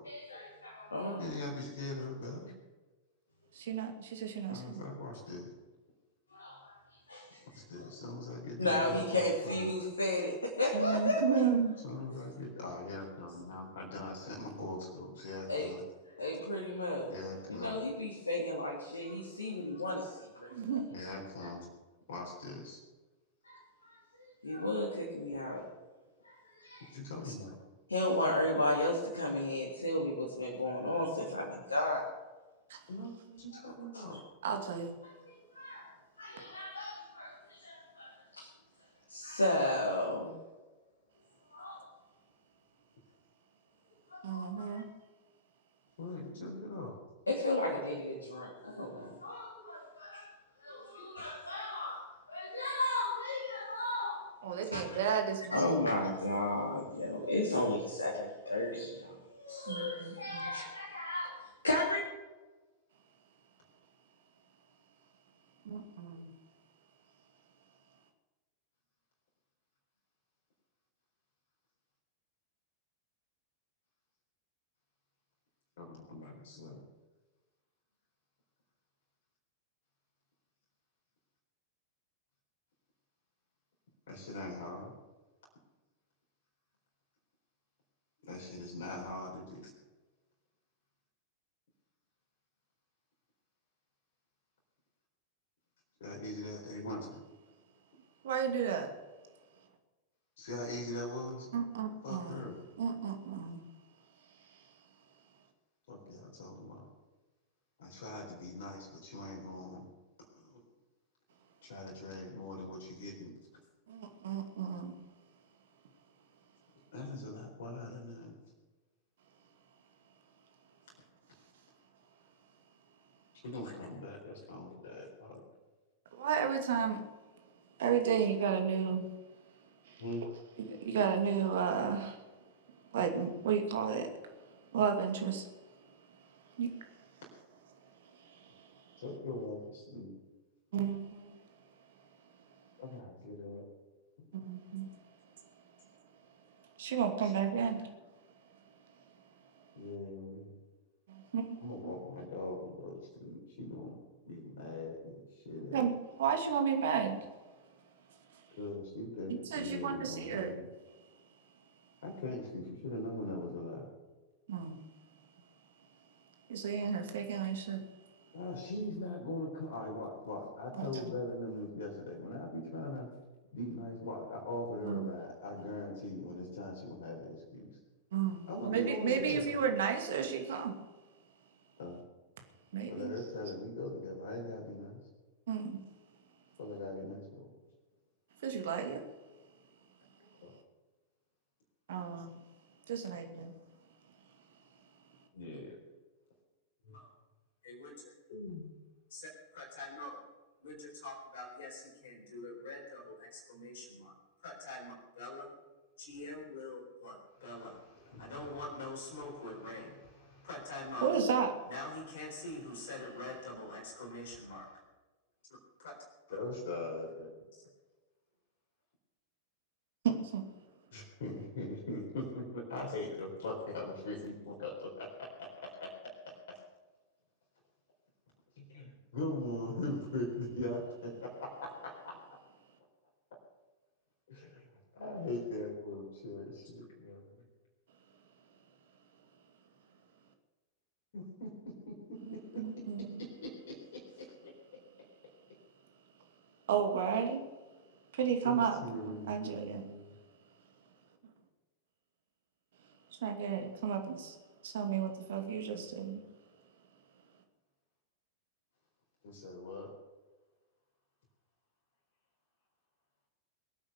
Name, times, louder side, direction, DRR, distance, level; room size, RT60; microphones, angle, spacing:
voice 1, 0.0-1.3 6.3-7.4 7.8-7.9 8.6-11.5 15.5-15.7 16.2-17.2 17.5-20.8 23.4-24.0 24.4-25.7 26.2-26.9 27.2-27.3 27.9-32.1 33.5-33.6 33.9-34.0 35.0-38.5 39.1-40.3 41.5-41.9 44.1-44.8 47.3-50.3 50.6-54.3 54.7-54.8 55.5-62.0, left 1 dB, 80° left, -2 dB, 3.0 m, -34 dB
voice 2, 1.1-2.5 4.5-5.5 7.5-9.6 11.8-15.8 17.1-17.8 20.9-21.7 22.1-22.8 26.9-27.5 32.9-34.2 46.0-47.0 75.8-76.8 84.1-84.9 88.2-89.7 96.0-97.2 100.4-101.5 102.0-102.6 105.9-106.9 107.8-109.9 110.2-110.7 111.6-113.4 116.9-118.4 123.4-125.4 130.0-130.3 139.0-140.1 142.8-143.6 147.2-147.3 149.8-150.5 151.6-154.0 154.2-155.9 158.6-160.7 162.0-163.9 168.3-173.1 173.5-177.8 178.5-179.5 181.8-182.0 182.9-185.0 186.6-187.5 190.4-190.6 195.3-195.8 196.8-197.1 197.6-198.7 199.1-200.2 200.6-204.1 204.4-205.5 206.0-214.8 215.8-216.0 216.3-217.3 220.9-226.6 228.6-232.2 234.3-237.4 241.1-242.6 243.2-244.8 248.4-250.2 259.2-259.9, left 2 dB, 60° left, -2 dB, 4.2 m, -42 dB
voice 3, 3.5-4.8 10.7-11.8 20.5-20.9 32.7-32.8 34.4-35.0 44.2-44.9 54.4-55.7 59.7-60.5 65.6-66.4 98.2-98.9 101.5-102.5 102.8-103.7 113.9-115.0 126.1-127.0 127.8-129.1 129.9-130.0 130.6-132.2 132.9-134.1 134.7-135.5 136.6-136.9 138.2-138.7 140.7-141.4 144.3-145.0 146.8-147.8 151.1-151.6 151.8-151.9 155.7-157.2 159.5-160.5 164.5-164.8 166.5-167.8 170.8-171.0 174.8-175.1 178.1-180.8 182.7-183.1 185.5-185.8 188.4-189.0 191.9-192.4 192.9-193.5 211.0-211.5 220.0-220.5 242.2-243.2 246.7-247.4 248.1-248.8 249.0-249.8 253.2-254.4 254.6-256.2, right 7 dB, 60° right, 5 dB, 2.5 m, -33 dB
22.0 x 8.9 x 6.7 m, 1.2 s
figure-of-eight pair, 90°, 0 cm